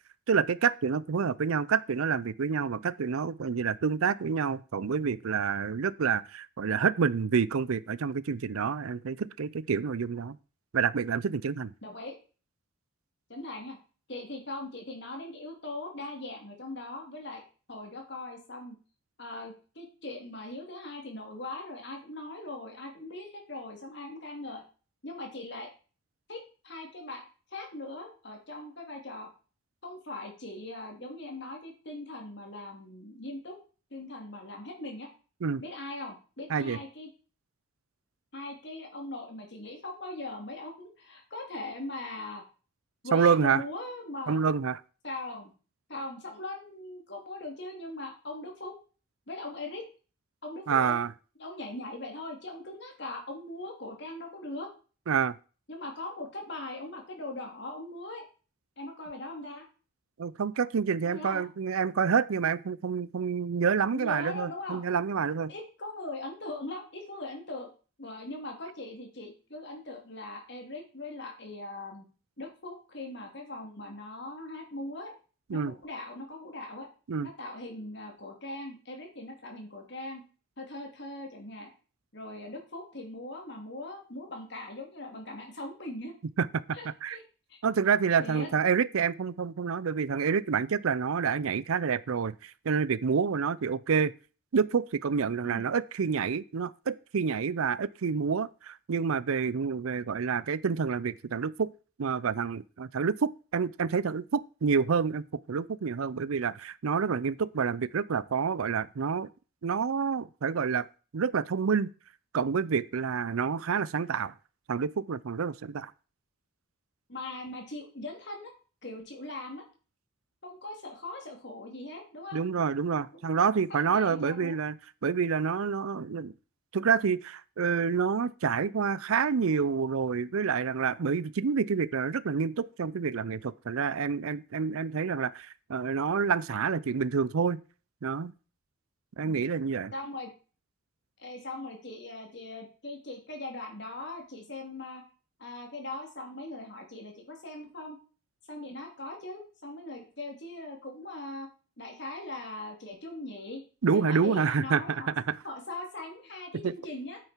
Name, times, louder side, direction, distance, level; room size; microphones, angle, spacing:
voice 1, 0.3-10.4 10.7-11.7 35.4-35.6 36.5-36.8 43.1-43.6 44.3-44.8 50.7-51.1 55.1-55.4 60.2-65.5 75.5-75.7 77.1-77.3 86.4-86.5 87.0-87.2 87.6-94.1 94.5-101.7 102.0-109.3 109.6-110.8 111.1-111.9 112.3-114.3 114.7-115.9 122.3-124.8 125.0-126.3 126.7-137.6 138.0-138.3 139.2-139.9 153.8-155.4 156.6-156.7, right 6 dB, 85° right, 0.5 m, -28 dB
voice 2, 11.8-12.1 13.3-13.8 14.1-17.4 17.7-18.7 19.2-24.6 25.0-25.7 26.3-29.3 29.8-33.6 33.9-35.1 35.6-37.1 38.3-42.4 43.0-44.4 45.0-45.5 45.9-48.7 49.3-49.8 50.4-51.1 51.4-54.7 55.7-58.2 58.8-59.7 61.0-61.4 63.9-64.8 65.5-67.7 68.0-72.1 72.4-75.1 75.5-76.9 77.2-80.2 80.6-81.7 82.1-86.1 86.7-87.2 87.5-87.6 88.2-88.5 95.4-95.7 117.1-118.5 118.8-119.6 120.4-122.4 123.1-123.3 123.7-124.6 139.2-139.5 139.9-140.3 141.2-145.0 145.4-148.0 148.5-151.5 151.8-153.6 153.9-155.1 155.4-157.2, left 2 dB, 55° left, 3.2 m, -40 dB
9.4 x 8.9 x 4.5 m
head